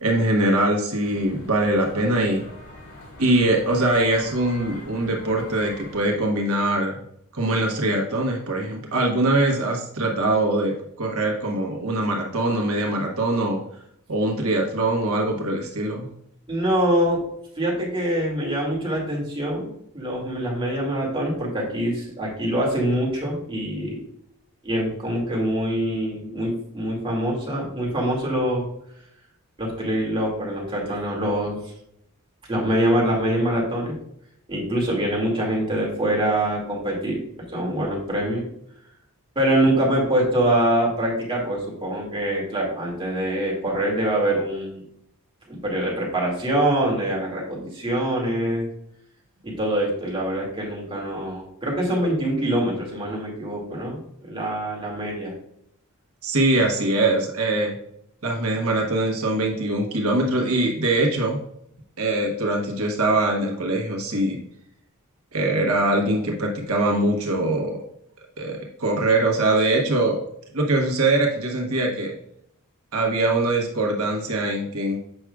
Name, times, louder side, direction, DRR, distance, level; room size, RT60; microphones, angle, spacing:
voice 1, 0.0-2.4 3.2-7.0 7.3-13.6 14.1-16.1 56.2-57.8 58.2-61.4 62.0-64.4 65.3-67.8 68.4-70.2 70.5-72.1 72.9-75.0, right 2 dB, 75° right, 0 dB, 1.3 m, -22 dB
sound 1, 1.0-6.1, left 2 dB, 90° left, 2.6 m, -43 dB
voice 2, 16.5-17.2 17.6-24.0 24.6-28.7 29.6-31.6 32.5-34.0 34.5-37.2 37.5-38.4 39.4-44.8 45.5-48.7 49.4-55.3, right 1 dB, 25° right, -3 dB, 2.2 m, -24 dB
7.6 x 6.1 x 2.4 m, 0.73 s
head